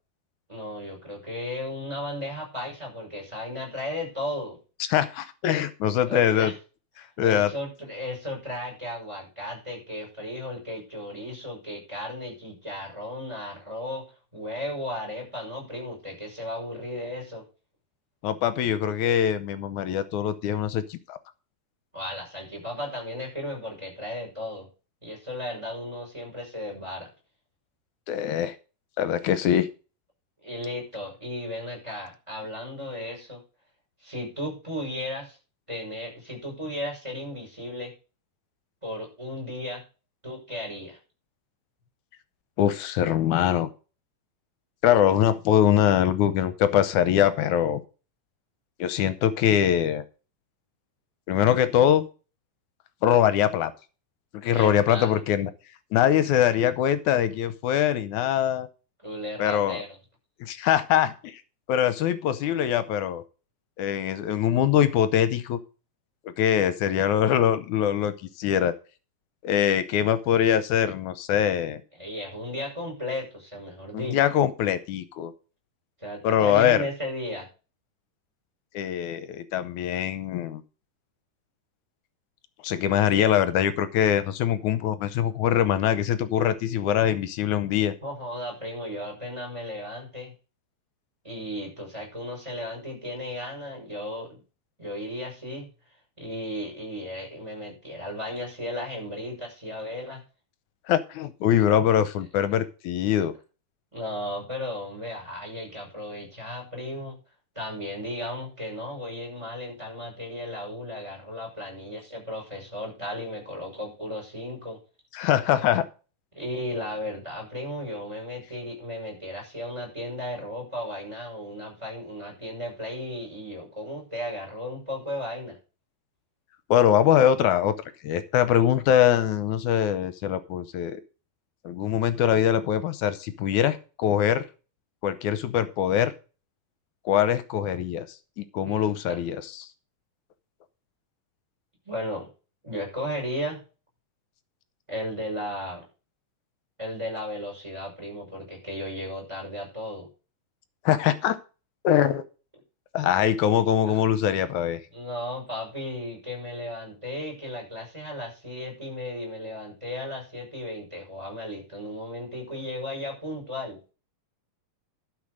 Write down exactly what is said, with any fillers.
No, yo creo que una bandeja paisa, porque esa vaina trae de todo. No se Eso te... trae, te- te- eso, tra- eso trae que aguacate, que frijol, que chorizo, que carne, chicharrón, arroz, huevo, arepa. No, primo, ¿usted qué se va a aburrir de eso? No, papi, yo creo que me mamaría todos los días una salchipapa. O a la salchipapa también es firme porque trae de todo. Y eso la verdad uno siempre se desvara. Sí, la verdad es que sí. Y listo, y ven acá, hablando de eso, si tú pudieras tener, si tú pudieras ser invisible por un día, ¿tú qué harías? Uf, hermano. Claro, es una, po- una, algo que nunca pasaría, pero yo siento que, primero que todo, robaría plata. Creo que robaría plata Epa, porque na- nadie se daría cuenta de quién fue ni nada. culé Pero, ratero. pero eso es imposible ya, pero en, en un mundo hipotético, creo que sería lo, lo, lo, lo que quisiera. Eh, ¿qué más podría hacer? No sé, Ey, es un día completo, o sea, mejor un día dicho. completico. O sea, ¿tú qué Pero a harías en ver, ese día? eh, también, no sé qué más haría, la verdad, yo creo que no se me ocurre, no se me ocurre más nada. ¿Qué se te ocurre a ti si fueras invisible un día? Oh, joda, primo, yo apenas me levante y tú sabes que uno se levanta y tiene ganas, yo, yo iría así y, y, eh, y me metiera al baño así de las hembritas, así a vela. Uy, bro, pero full pervertido. No, pero hombre, ay, hay que aprovechar, primo. También digamos que no, voy en mal en tal materia en la U, le agarro la planilla a ese profesor tal y me coloco puro cinco. Y la verdad, primo, yo me metí, me metiera así a una tienda de ropa o vaina, o una, vain- una tienda de play y, y yo como usted agarro un poco de vaina. Bueno, vamos a ver otra, otra, que esta pregunta, no sé, se la puse, en algún momento de la vida le puede pasar. Si pudieras coger cualquier superpoder, ¿cuál escogerías y cómo lo Mierda. usarías? Bueno, yo escogería el de la, el de la velocidad, primo, porque es que yo llego tarde a todo. Ay, ¿cómo, cómo, cómo lo usaría para ver? No, papi, que me levanté, que la clase es a las siete y media y me levanté a las siete y veinte. Joder, me alisto en un momentico y llego allá puntual.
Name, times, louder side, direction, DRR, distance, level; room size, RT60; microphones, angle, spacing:
voice 1, 0.5-4.6 6.0-6.5 7.2-14.0 14.3-17.4 21.9-24.7 25.0-27.1 30.4-33.4 34.0-35.4 35.7-37.9 38.8-39.8 40.2-41.0 54.5-55.1 59.0-59.9 72.0-74.2 76.0-77.5 88.0-90.3 91.2-94.4 94.8-95.7 96.2-100.2 103.9-107.2 107.5-114.8 116.3-125.6 138.7-139.2 141.8-142.3 142.6-143.6 144.9-145.8 146.8-150.1 153.9-154.0 154.9-163.8, left 1 dB, 10° right, 0 dB, 5.9 m, -35 dB
voice 2, 4.9-6.5 7.2-7.5 18.2-21.2 28.1-28.5 29.0-29.7 42.6-43.7 44.8-47.8 48.8-50.0 51.3-52.1 53.0-53.7 54.3-55.5 55.9-58.7 59.4-59.8 60.4-61.4 61.7-63.2 63.8-65.6 66.3-68.7 69.4-71.8 73.9-75.3 76.2-76.9 78.7-80.6 82.6-87.9 100.9-103.3 115.1-115.8 126.7-127.7 128.0-131.0 131.6-134.5 135.0-136.1 137.1-138.1 138.4-139.7 150.9-151.4 151.8-152.2 152.9-154.8, left 10 dB, 75° left, 13 dB, 2.2 m, -23 dB
12.0 x 6.6 x 6.4 m, 0.34 s
omnidirectional pair, 3.7 m